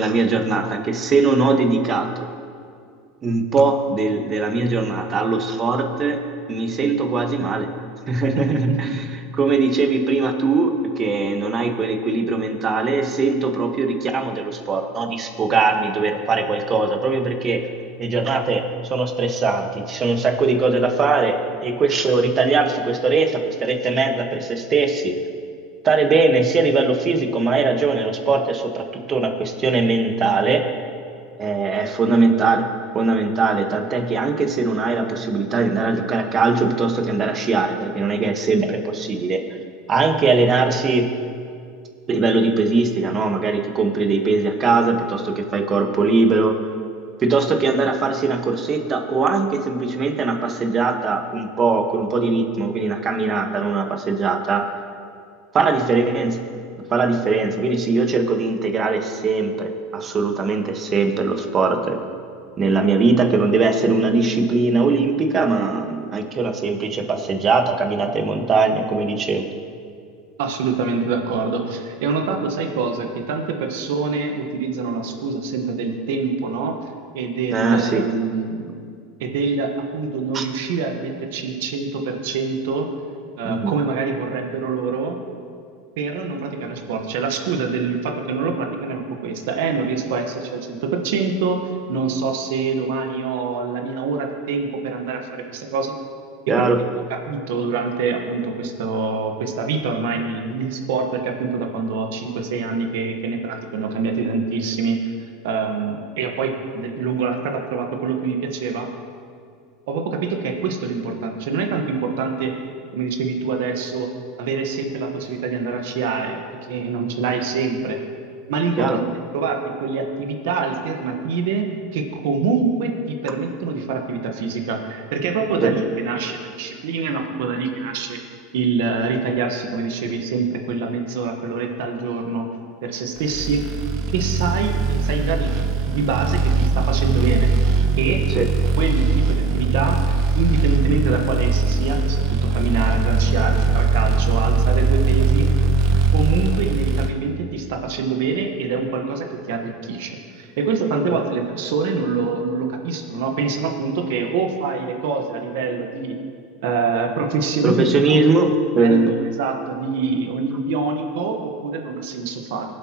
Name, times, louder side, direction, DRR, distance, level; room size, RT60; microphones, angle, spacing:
voice 1, 0.0-2.3 3.2-6.2 6.5-7.7 8.1-9.0 9.4-17.6 18.0-25.1 25.8-30.6 31.4-32.7 32.9-39.4 39.9-41.1 42.1-46.7 47.2-54.7 55.5-56.4 56.8-62.0 62.6-69.5 77.5-78.0 80.3-80.4 83.4-83.7 96.5-96.8 118.8-119.0 125.6-125.7 138.3-138.5 157.6-159.1, right 3 dB, 30° right, 5 dB, 1.3 m, -20 dB
voice 2, 8.3-8.9 70.4-76.7 77.1-78.9 79.2-82.9 83.4-85.2 86.0-91.6 91.9-96.0 96.5-96.7 97.1-105.1 105.4-108.9 109.9-112.5 112.9-114.1 114.4-116.4 116.7-118.0 118.5-119.1 119.3-121.7 121.9-128.2 128.5-132.5 132.8-133.6 134.1-137.5 138.0-138.2 138.8-145.5 146.1-156.1 156.6-157.8 158.1-158.2 158.8-162.6, right 5 dB, 75° right, 3 dB, 1.2 m, -25 dB
sound 1, 133.3-147.1, right 4 dB, 60° right, 0.9 m, -20 dB
19.5 x 7.9 x 2.9 m, 2.2 s
supercardioid pair, 110°, 0 cm